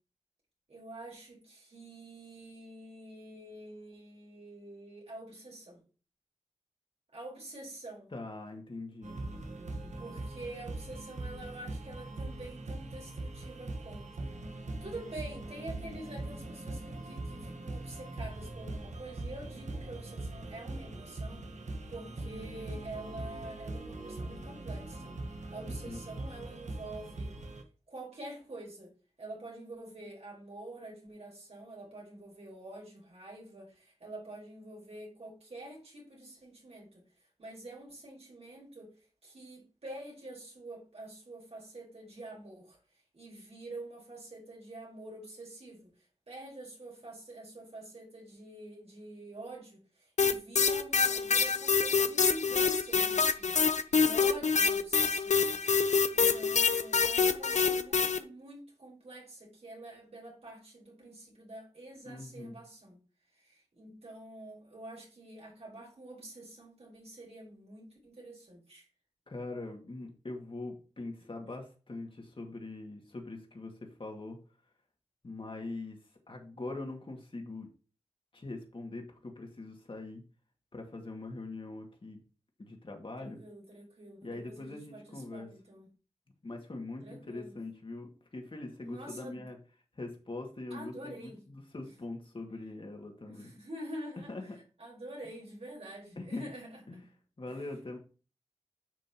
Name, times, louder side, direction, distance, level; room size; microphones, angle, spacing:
voice 1, 0.7-5.8 7.1-8.1 9.9-14.3 14.8-21.5 21.9-25.1 25.5-27.3 27.9-28.9 29.2-37.0 37.4-38.9 39.2-42.8 43.1-45.9 46.3-55.9 56.1-63.0 63.3-68.8 71.2-71.3 83.2-85.9 87.0-87.5 88.8-89.4 90.7-91.4 93.2-97.0 97.5-97.7, right 1 dB, 60° right, 4.7 m, -47 dB
voice 2, 8.1-9.1 25.7-26.0 62.0-62.6 69.3-74.4 75.2-76.0 76.3-77.7 78.3-80.2 80.7-82.2 82.6-83.4 84.2-85.5 86.4-89.6 90.0-93.5 94.3-94.6 96.2-96.4 96.9-97.0 97.4-98.0, left 2 dB, 45° left, 2.2 m, -42 dB
sound 1, 9.0-27.6, right 2 dB, 80° right, 1.4 m, -41 dB
sound 2, 50.2-58.2, left 5 dB, 75° left, 0.6 m, -26 dB
9.4 x 6.3 x 3.0 m
wide cardioid pair, 65°, 12 cm